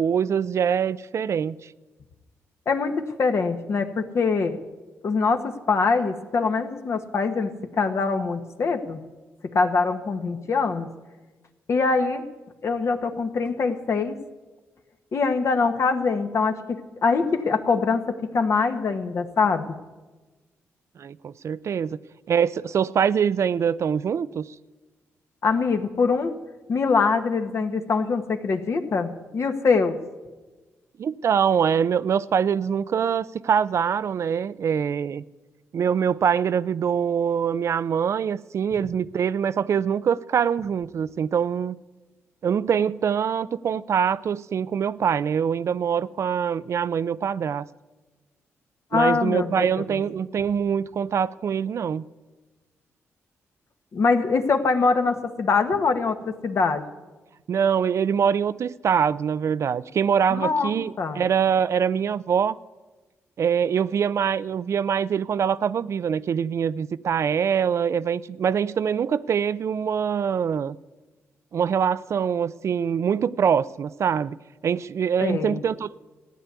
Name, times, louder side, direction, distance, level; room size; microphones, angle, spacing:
voice 1, 0.0-1.6 21.0-22.0 22.3-24.5 31.0-35.2 35.7-41.8 42.4-47.7 48.9-52.0 57.5-62.5 63.4-70.8 71.5-74.4 74.6-75.9, right 7 dB, 60° right, 0.4 m, -24 dB
voice 2, 2.7-4.6 5.0-7.5 7.8-9.0 9.4-10.9 11.7-12.2 12.6-14.1 15.1-19.6 25.4-26.3 26.7-30.0 48.9-50.0 53.9-56.8 60.3-61.2 75.2-75.6, left 4 dB, 60° left, 1.4 m, -23 dB
15.0 x 9.5 x 8.2 m
cardioid pair, 60°, 5 cm